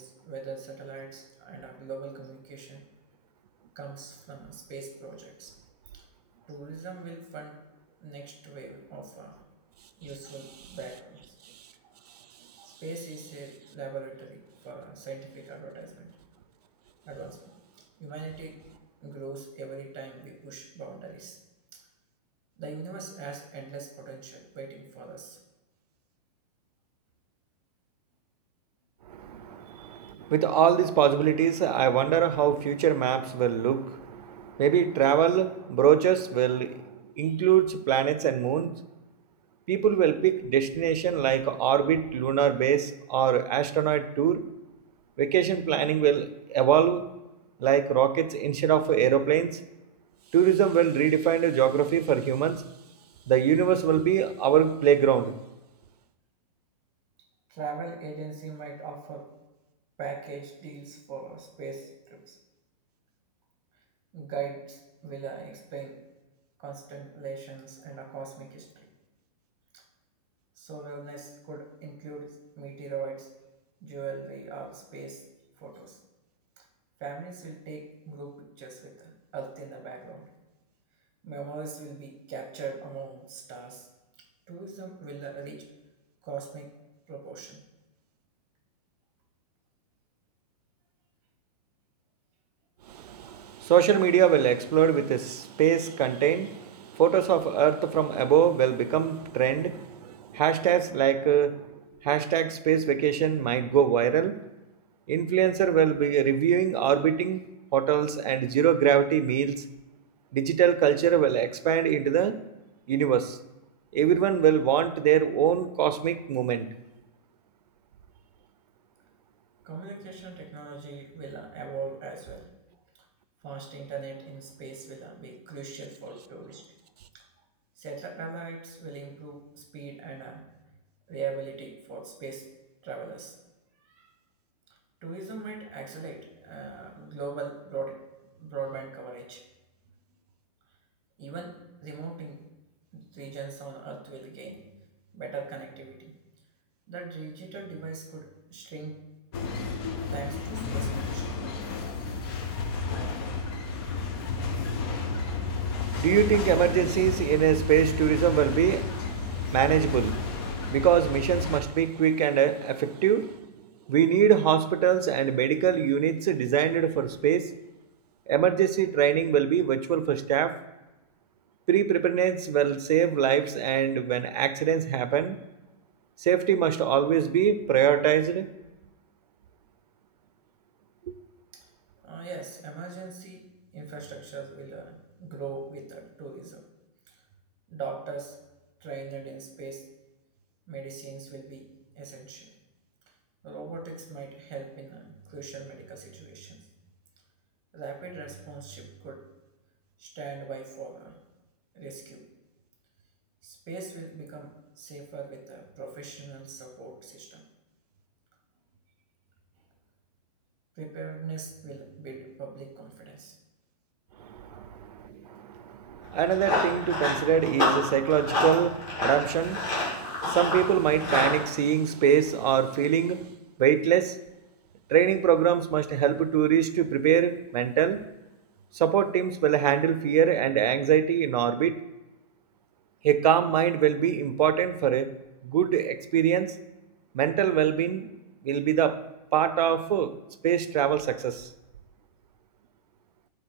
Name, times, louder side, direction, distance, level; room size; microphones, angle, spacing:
voice 1, 0.0-2.8 3.7-5.5 5.9-6.1 6.5-7.6 8.0-9.4 10.0-11.3 11.8-12.0 12.6-16.1 17.0-17.6 18.0-18.5 19.0-21.4 22.6-25.4 29.4-29.6 57.5-59.3 60.0-62.4 64.1-66.0 66.6-68.9 69.7-69.8 70.6-73.3 73.8-75.2 75.6-76.0 76.6-76.7 77.0-80.2 81.2-83.9 84.2-85.7 86.2-86.7 87.1-87.6 93.2-93.4 119.6-122.5 122.9-123.1 123.4-126.6 127.1-127.2 127.8-130.4 131.1-132.4 132.8-133.4 133.8-134.1 135.0-138.0 138.4-139.4 141.2-142.4 142.9-144.6 145.1-146.1 146.9-149.0 150.1-151.3 155.2-155.4 181.5-181.7 182.0-183.4 183.7-186.6 187.1-187.2 187.7-188.4 188.8-189.9 190.7-191.7 191.9-192.5 193.4-196.6 197.7-199.2 200.0-201.2 201.7-202.3 203.4-207.4 210.8-213.3 214.4-214.6, right 5 dB, 20° right, 1.0 m, -40 dB
voice 2, 29.1-38.7 39.7-44.4 45.2-47.0 47.6-49.6 50.3-52.6 53.3-55.3 92.9-101.7 102.0-104.4 105.1-107.4 107.7-109.6 110.3-112.4 112.9-113.4 113.9-116.7 154.9-163.4 163.9-167.5 168.3-170.5 171.7-175.4 176.2-178.5 214.2-223.3 223.6-224.2 224.9-228.0 228.7-231.8 233.0-235.1 235.4-236.6 237.1-238.1 238.4-239.0 239.3-240.1 240.4-241.5, right 9 dB, 70° right, 0.5 m, -24 dB
sound 1, 149.3-161.6, left 4 dB, 35° left, 0.6 m, -31 dB
Run, 216.0-221.4, left 2 dB, 20° left, 1.7 m, -28 dB
7.4 x 3.3 x 4.5 m
hypercardioid pair, 170°, 21 cm